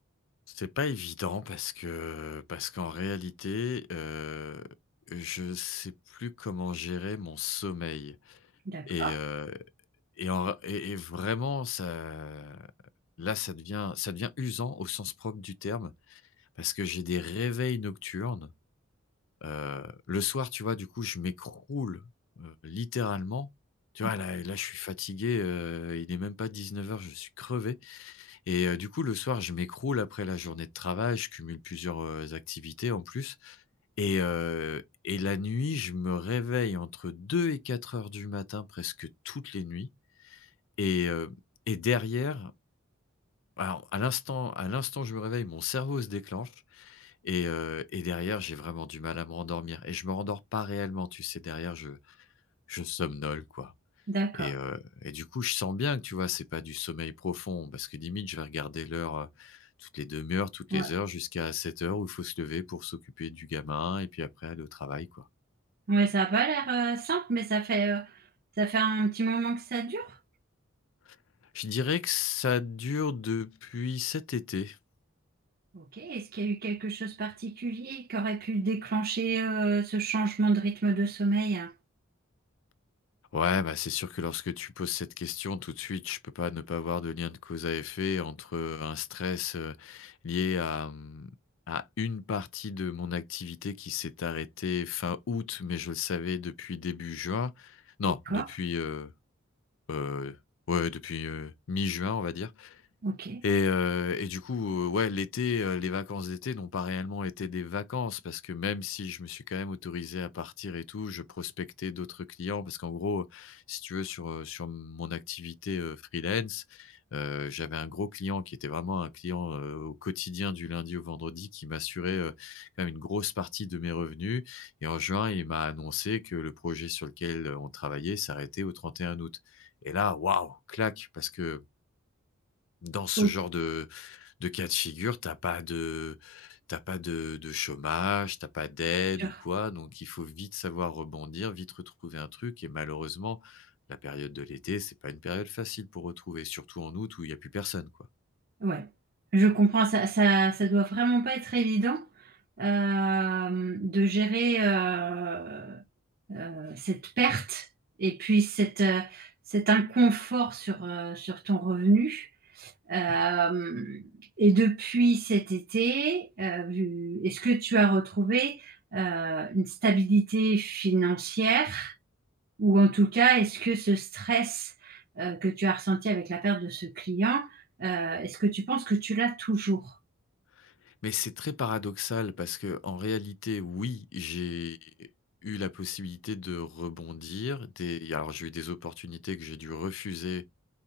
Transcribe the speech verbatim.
C'est pas évident parce que parce qu'en réalité, heu, je sais plus comment gérer mon sommeil et D'accord. heu et en et et vraiment ça là, ça devient ça devient usant au sens propre du terme parce que j'ai des réveils nocturnes. Heu, le soir, tu vois, du coup, je m'écroule, heu, littéralement. Tu vois, là là, je suis fatigué, heu, il est même pas dix-neuf heures, je suis crevé et heu, du coup, le soir, je m'écroule après la journée de travail. Je cumule plusieurs, heu, activités en plus et heu et la nuit, je me réveille entre deux et quatre heures du matin presque toutes les nuits et heu et derrière alors à l'instant à l'instant où je me réveille, mon cerveau se déclenche et heu et derrière, j'ai vraiment du mal à me rendormir et je me rendors pas réellement, tu sais? Derrière, je je somnole, quoi et D'accord. heu et du coup, je sens bien que, tu vois, c'est pas du sommeil profond parce que limite, je vais regarder l'heure, heu, toutes les demi heures, toutes les Ouais. heures jusqu'à sept heures où il faut se lever pour s'occuper du gamin et puis après aller au travail, quoi. Ouais, ça a pas l'air, heu, simple, mais ça fait, heu, ça fait un petit moment que ça dure? Je dirais que ça dure depuis cet été. OK. Est-ce qu'il y a eu quelque chose de particulier qui aurait pu déclencher, heu, ce changement de rythme de sommeil? Ouais, bah, c'est sûr que lorsque tu poses cette question, tout de suite, je peux pas ne pas voir de lien de cause à effet entre, heu, un stress, heu, lié à, mmh, à une partie de mon activité qui s'est arrêtée fin août, mais je le savais depuis début juin. Non, D'accord. depuis, heu heu, ouais, depuis, heu, mi-juin, on va dire OK. et heu et du coup, heu, ouais, l'été, heu, les vacances d'été n'ont pas réellement été des vacances parce que même si je me suis quand même autorisé à partir et tout, je prospectais d'autres clients parce qu'en gros, si tu veux, sur, heu, sur mon activité, heu, freelance, heu, j'avais un gros client qui était vraiment un client, heu, au quotidien du lundi au vendredi qui m'assurait, heu, quand même une grosse partie de mes revenus et en juin, il m'a annoncé que le projet sur lequel, heu, on travaillait s'arrêtait au trente et un août et là, waouh, claque parce que dans ce O genre de de cas de figure, tu as pas de tu as pas de de chômage, tu as pas d'aide ou Sûr. quoi, donc il faut vite savoir rebondir, vite retrouver un truc et malheureusement, la période de l'été, c'est pas une période facile pour retrouver, surtout en août où il y a plus personne, quoi. Ouais, je comprends, ça ça ça doit vraiment pas être évident, hem, de gérer, heu heu, cette perte et puis cet, heu, cet inconfort sur, heu, sur ton revenu. Hem et depuis cet été, heu, vu est-ce que tu as retrouvé, heu, une stabilité financière? Ou en tout cas, est-ce que ce stress, heu, que tu as ressenti avec la perte de ce client, heu, est-ce que tu penses que tu l'as toujours? Mais c'est très paradoxal parce qu'en réalité, oui, j'ai eu la possibilité de rebondir. Des alors j'ai eu des opportunités que j'ai dû refuser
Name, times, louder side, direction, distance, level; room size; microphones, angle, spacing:
voice 1, 0.5-4.7 5.1-8.4 8.9-9.7 10.2-12.6 13.2-16.2 16.6-18.5 19.4-22.0 22.4-23.5 23.9-33.6 34.0-39.9 40.2-40.5 40.8-41.3 41.7-42.5 43.6-52.0 52.7-53.7 54.4-65.3 71.5-74.8 83.3-91.3 91.7-99.1 99.9-100.4 100.7-102.8 103.4-131.6 132.8-147.9 180.6-185.1 185.4-190.5, left 6 dB, 65° left, 0.4 m, -33 dB
voice 2, 8.7-9.1 54.1-54.5 60.7-60.9 65.9-68.1 68.6-70.1 75.7-81.7 98.3-98.4 103.0-103.4 133.2-133.3 139.2-139.3 148.6-148.9 149.3-152.1 152.6-155.8 156.3-157.7 158.0-162.3 162.6-164.1 164.4-171.9 172.6-177.5 177.8-179.8, right 3 dB, 45° right, 0.5 m, -27 dB
5.1 x 2.9 x 3.6 m
head